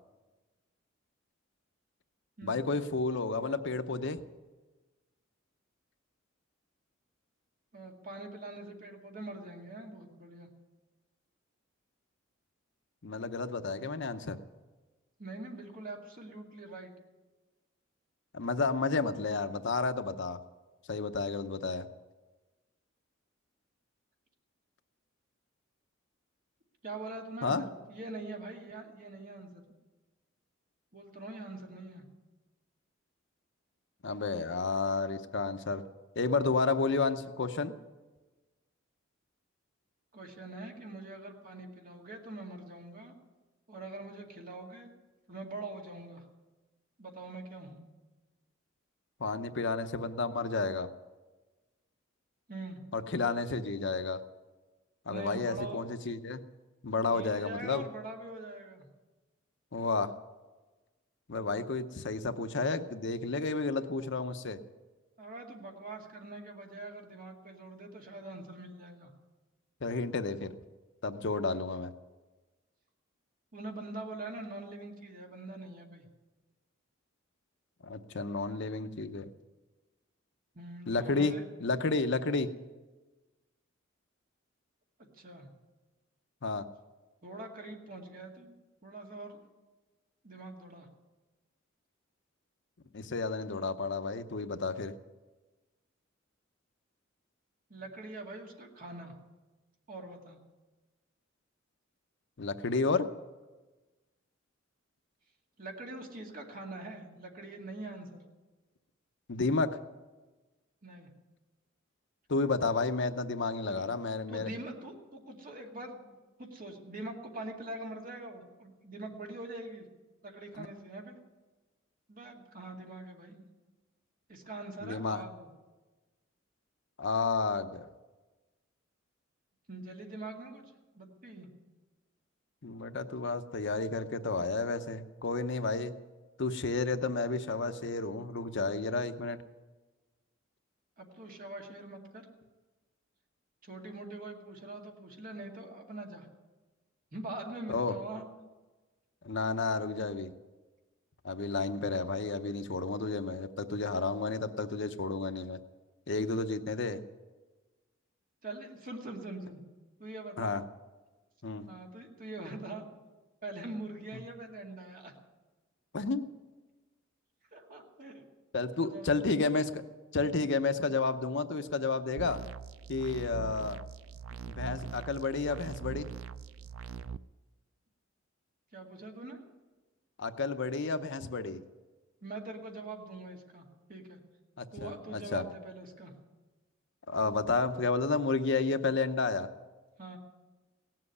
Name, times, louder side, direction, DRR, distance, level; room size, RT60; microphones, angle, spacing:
voice 1, 2.4-4.2 13.0-14.4 18.3-20.4 20.9-21.9 27.4-27.6 34.0-35.8 36.2-37.7 49.2-50.9 52.9-54.2 55.1-56.5 56.8-57.8 59.7-60.1 61.3-64.6 69.8-70.5 71.0-71.9 77.8-79.3 80.9-81.3 81.6-82.5 86.4-86.6 92.9-94.9 102.4-103.1 109.3-109.8 112.3-114.5 120.6-120.7 124.8-125.2 127.0-127.9 132.6-136.0 136.4-139.4 147.7-147.9 149.2-150.3 151.2-155.6 156.1-157.0 160.4-160.6 161.4-161.7 165.9-166.2 168.5-169.8 170.1-172.4 172.9-173.8 174.5-176.1 180.2-181.6 184.6-185.4 187.1-189.5, left 3 dB, 65° left, 10 dB, 0.7 m, -31 dB
voice 2, 7.7-10.5 15.2-16.9 26.8-29.6 30.9-32.0 40.1-43.1 43.7-44.9 45.3-46.3 47.0-47.8 52.5-52.8 55.1-55.9 57.0-58.9 65.2-69.1 73.5-76.1 80.5-81.5 85.2-85.5 87.2-88.5 88.8-89.4 90.2-90.9 97.7-99.2 99.9-100.4 105.6-108.2 110.8-111.1 113.6-113.8 114.3-119.9 120.2-121.2 122.1-123.4 124.3-125.5 129.7-130.7 131.0-131.5 141.0-142.3 143.6-146.3 147.1-148.3 158.4-159.6 160.0-160.5 161.7-162.9 163.4-165.1 167.5-168.2 168.8-169.3 178.7-179.4 182.2-184.2 184.7-186.1 190.0-190.2, right 2 dB, 45° right, 1 dB, 2.2 m, -43 dB
sound 1, 172.2-177.2, right 6 dB, 80° right, 0.4 m, -42 dB
17.5 x 7.6 x 9.7 m, 1.2 s
head